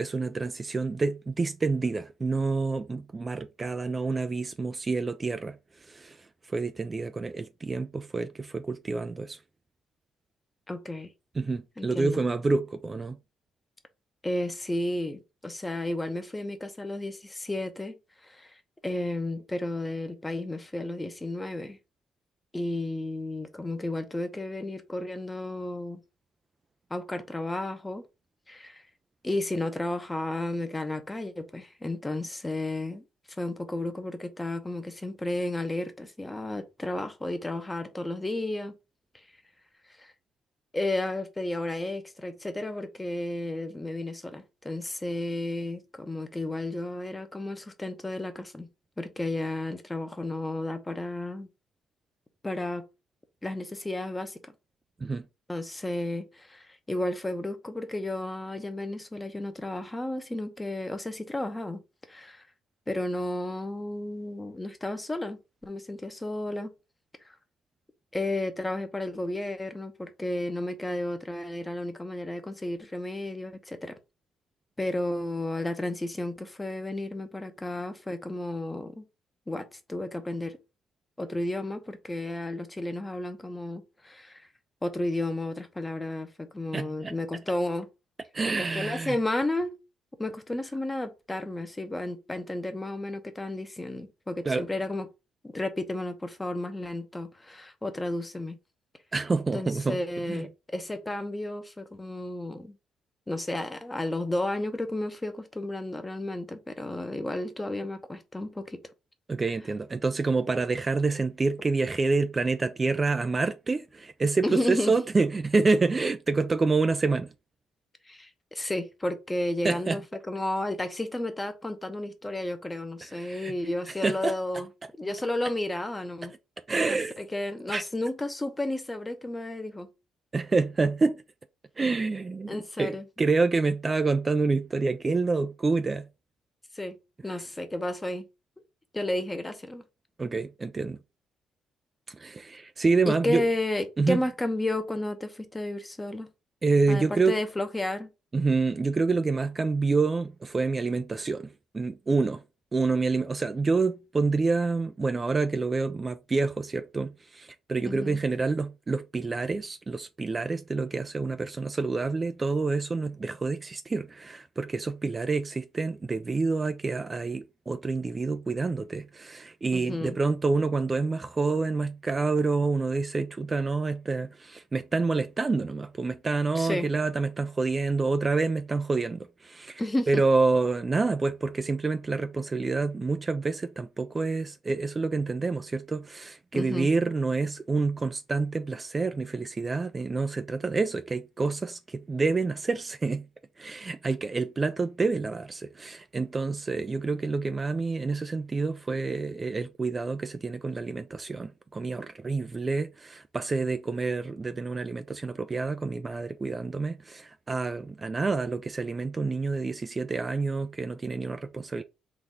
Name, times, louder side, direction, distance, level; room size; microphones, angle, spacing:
voice 1, 0.0-9.4 11.3-13.2 55.0-55.3 86.7-87.1 88.3-89.2 94.5-94.7 99.1-100.0 100.3-100.5 109.3-117.3 119.6-120.0 123.0-123.5 124.0-124.6 126.7-127.2 127.7-127.8 130.3-131.2 131.8-136.1 137.3-137.4 140.2-141.0 142.1-143.4 144.0-144.2 146.6-147.4 148.3-152.4 152.7-179.8 180.1-193.3 193.6-211.8, right 3 dB, 30° right, 0.4 m, -28 dB
voice 2, 10.7-11.1 11.8-12.2 14.2-17.9 18.2-21.8 22.5-26.0 26.9-28.0 28.5-28.8 29.2-33.0 33.4-38.7 40.0-40.1 40.7-48.7 49.0-51.5 52.4-52.9 53.4-54.4 55.5-61.8 62.1-62.4 62.9-66.7 67.2-67.3 68.1-74.0 74.8-79.1 79.5-80.6 81.2-84.4 84.8-87.9 88.6-89.8 90.2-95.1 95.4-98.6 99.5-102.7 103.3-108.8 114.4-114.9 118.1-120.0 120.3-124.7 125.0-126.3 126.9-129.9 132.5-133.0 136.7-137.0 137.2-138.2 138.9-139.8 143.1-146.3 146.9-148.1 157.9-158.2 169.7-170.2 176.5-176.9 179.8-180.1 186.5-186.9, left 1 dB, 15° left, 0.9 m, -32 dB
4.0 x 2.7 x 4.6 m
cardioid pair, 90°, 0 cm